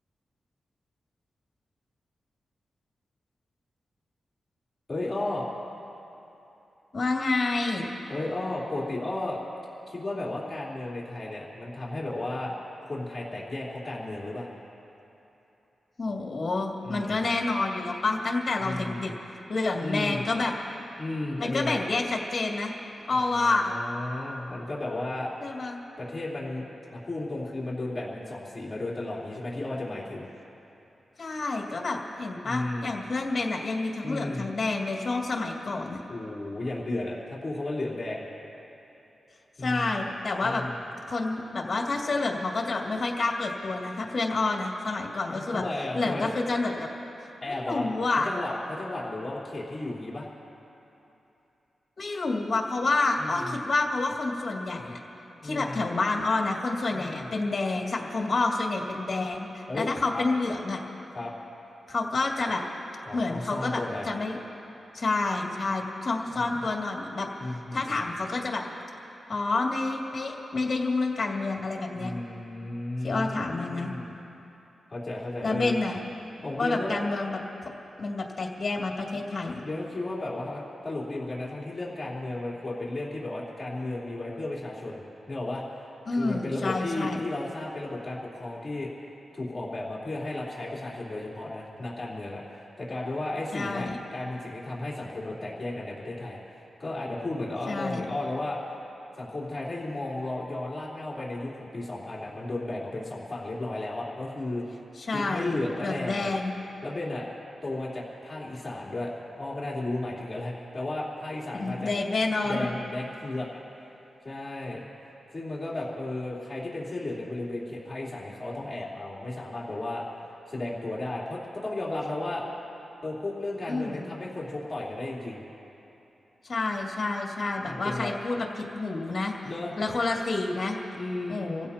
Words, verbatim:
เอ้ยอ้อว่าไงเอ้ยอ้อปกติอ้อคิดว่าแบบว่าการเมืองในไทยเนี่ยมันทำให้แบบว่าคนไทยแตกแยกเพราะการเมืองหรือเปล่าโหอืมันก็แน่นมอนอยู่แล้วป่ะตั้งแต่อืเราเด็กมๆเหลืองแดอืมงก็แบบอืมมันก็แบ่งแยกชัดเจนนะอ้ออ๋ว่าอมันก็แบบว่าใช่ป่ะประเทศมันอ่ะพูดตรงๆคือมันโดนแบ่งเป็นสองสีมาโดยตลอดนี้ใช่ไหมที่อ้อจะหมายถึงใช่ก็แบบเห็นอืป่ะมอย่างเพื่อนเบนอะยังมีทั้งเหลืองอืมทั้งแดงในช่วงสมัยก่อนอะโอ้อย่างเดือดอะถ้าพูดคำว่าเหลืองแดงอืใช่มแต่อืมว่าแบบคนแบบว่าถ้าเสื้อเหลืองเขาก็จะแบบไม่ค่อยกล้าเปิดตัวนะถ้าเพื่อนอ้อนะสมัยก่อนก็คือแบบทำไมอะทำไมเหลืองก็คือจะเหลืองแบบไม่รู้แอบเหรอเพอ่ะ ราะจังหวัดเพราะจังหวัดหรือว่าเขตที่อยู่งี้ปะไม่รู้ว่ะเพราะว่าอือ้อคิดว่ามเพราะว่าคนส่วนใหญ่อะอืที่แบบแถวมบ้านอ้อนะคนส่วนใหญ่อะเป็นแดงสังคมอ้อส่วนใหญ่เป็นแดงแล้เอ้ยวถ้าเขาเป็นเหลืองอะครับเขาก็จะแบบเหมือนอ๋อต้องเขาก็แบบซ่อนตัวหน่อยจะไม่ใช่ใช่ช่องอืซ่อนตัวหน่อยเหมือนแบบมอืถ้าถามมเขาก็จะแบบอ๋อไม่ไม่ไม่ได้ยุ่งเรื่องการเมืองอะไรแบบอืเนี้ยที่อ้อถามมานะมเข้าใจเข้าใจเออแล้วเบนน่ะของว่าแบบปิงก็การเมืองแบบมันแบบแตกแยกมาประเทศไทยเบนก็คิดว่าแบบว่าตลกดีเหมือนกันนะทั้งที่เรื่องการเมืองมันควรเป็นเรื่องที่แบบว่าการเมืองมีไว้เพื่อประชาชนเนี่ยหรอกว่าคืออืมมันเป็นระบใช่บที่ใช่ที่เราสร้างเป็นระบบการปกครองที่ถูกออกแบบมาเพื่อให้รับใช้ประชาชนโดยเฉพาะนะนักการเมืองอะแต่กลายเป็นว่าไอ้ใช่สิ่งเนี้ยกลายเป็นสิ่งที่ทำให้สังคมเราแตกแยกกันในประเทศไทย ก็อาจจะพูดเหมือนอ้อใช่เออเหมือนอ้อเลยว่าสังคมไทยถ้ายังมองเราย้อนลากเหง้าไปในยุคของปีสองพันอ่ะมันโดนแบ่งออกเป็นสองฝั่งเรียบร้อยแล้วอ่ะก็คือใช่ไม่ไม่เหลืองก็แดเหลืองแดงงแล้วเบนอ่ะโตมาจากภาคอีสานด้วยอ้อก็น่าจะรู้หมายถึงอะไรแปลว่าภาคอีสานมาจากแดงแน่นอนแดงแดงเผือกใช่ซึ่งมันก็แบบเออใครที่เป็นเสื้อเหลืองในบริเวณเขตภาคอีสานเนี่ยเขาต้องแอบเอาไม่สามารถแบบว่าแสดงตัวได้เพราะก็ต้องยอมรับนะว่าเออพวกเรื่องการอืมเมืองเนี่ยทำให้คนชกต่อยกันได้จริงใช่ใช่ใช่ๆแบบว่าใครมันเป็นแบบพูดแบบผิดหูนะเนอะ แล้วคนละสีนะอืมโอ้โห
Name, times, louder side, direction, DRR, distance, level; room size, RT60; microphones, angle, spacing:
voice 1, 4.9-5.5 8.1-9.4 9.9-12.6 12.9-14.5 16.8-17.2 18.6-19.1 19.8-20.2 21.0-21.9 23.1-25.3 26.0-30.3 32.4-32.9 34.0-34.5 36.1-38.2 39.6-39.9 40.4-40.7 45.3-46.3 47.4-47.9 48.3-50.3 53.2-53.6 55.4-55.8 56.9-57.2 59.7-59.9 60.1-60.2 61.1-61.3 63.0-64.1 66.3-66.6 67.4-68.0 72.0-74.2 74.9-75.7 76.4-77.0 79.6-85.0 85.3-85.9 86.2-88.9 89.3-96.4 96.8-98.6 99.2-104.7 105.1-106.2 106.8-107.3 107.6-111.9 112.4-113.5 114.2-114.8 115.3-120.0 120.5-122.4 123.0-125.4 127.6-128.1 129.4-129.7 130.9-131.6, left 2 dB, 30° left, -6 dB, 3.6 m, -34 dB
voice 2, 6.9-7.9 16.0-19.1 19.5-20.5 21.4-22.7 23.1-23.7 25.4-25.8 31.2-36.0 39.6-40.6 41.1-45.6 45.9-46.9 47.5-48.3 52.0-55.0 55.4-60.8 61.9-62.6 63.1-63.8 64.0-64.4 64.9-67.3 67.7-68.6 69.3-72.1 73.0-73.9 75.4-76.0 76.6-77.7 78.0-79.6 86.1-87.2 93.5-94.0 97.7-98.1 105.0-105.5 105.8-106.5 111.5-112.7 123.7-124.0 126.4-129.3 129.8-130.8 131.3-131.7, left 3 dB, 45° left, -1 dB, 2.5 m, -28 dB
27.5 x 15.5 x 2.9 m, 3.0 s
wide cardioid pair, 90°, 0 cm